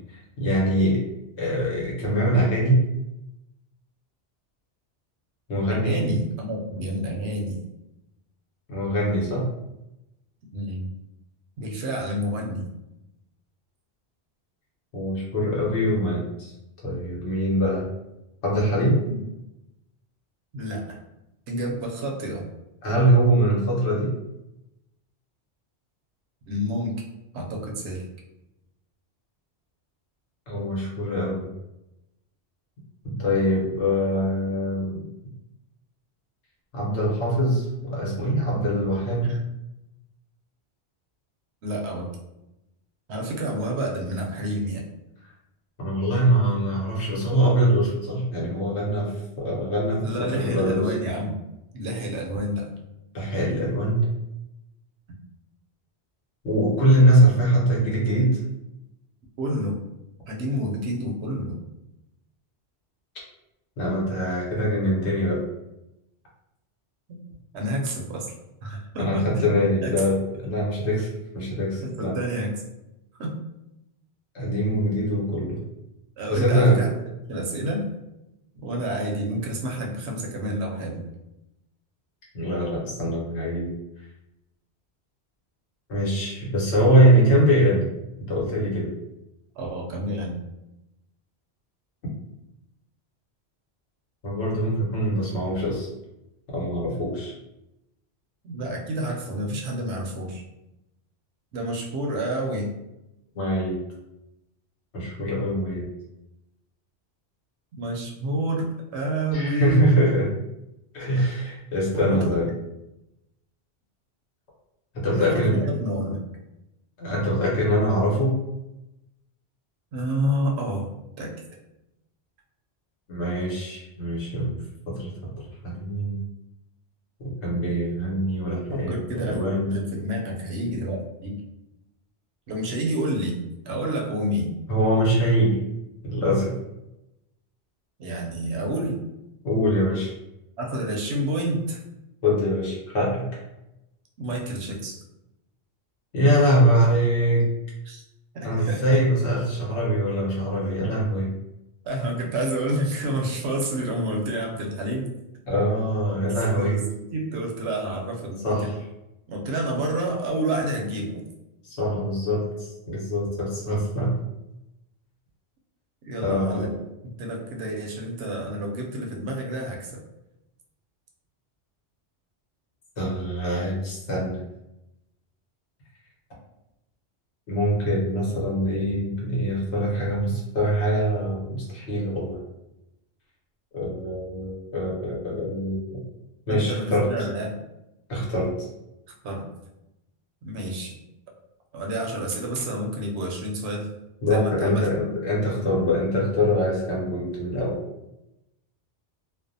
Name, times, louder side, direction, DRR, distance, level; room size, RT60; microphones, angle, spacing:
voice 1, 0.4-1.0 1.4-2.8 5.5-6.1 8.7-9.5 14.9-16.5 16.8-17.9 18.4-19.0 22.8-24.1 30.5-31.5 33.0-35.0 36.7-39.3 45.8-50.9 53.1-54.0 56.4-58.4 63.8-65.4 69.0-71.1 71.3-72.1 74.3-75.6 76.3-76.8 82.3-83.7 85.9-87.9 88.2-88.9 94.2-95.9 96.5-97.3 103.3-103.8 104.9-105.9 109.3-110.3 110.9-112.5 114.9-115.6 117.0-118.4 123.1-124.6 124.9-126.2 127.2-129.8 134.7-135.6 136.0-136.5 139.4-140.1 142.2-143.4 146.1-147.5 148.4-151.3 155.5-156.8 158.4-158.7 161.6-164.1 166.2-166.8 173.0-174.4 177.5-182.4 183.7-186.0 186.5-187.1 188.1-188.7 194.2-197.8, equal, 85° left, -4 dB, 1.1 m, -23 dB
voice 2, 5.7-7.6 10.5-10.9 11.6-12.7 19.1-19.3 20.5-21.0 21.5-22.4 26.5-27.0 27.3-28.0 39.2-39.4 41.6-42.1 43.1-44.8 50.0-51.3 51.7-52.7 59.4-59.8 60.3-61.6 67.1-67.2 67.5-68.3 68.6-69.5 69.8-69.9 71.8-72.5 73.2-73.3 76.2-76.9 77.3-77.9 78.6-81.0 89.6-90.4 98.4-100.4 101.5-102.7 107.7-109.9 111.9-112.2 115.1-116.2 119.9-120.9 121.2-121.3 128.7-129.4 129.7-131.4 132.5-133.4 133.7-134.5 138.0-139.0 140.6-141.8 144.2-145.0 147.9-148.0 148.3-148.8 151.9-155.1 156.5-156.8 157.1-158.6 159.3-161.2 166.0-166.7 167.0-170.0 186.5-187.5 189.2-189.4 190.4-191.0 191.7-193.9 194.2-194.9, right 1 dB, 80° right, 1 dB, 0.9 m, -29 dB
2.5 x 2.1 x 2.6 m, 0.90 s
omnidirectional pair, 1.1 m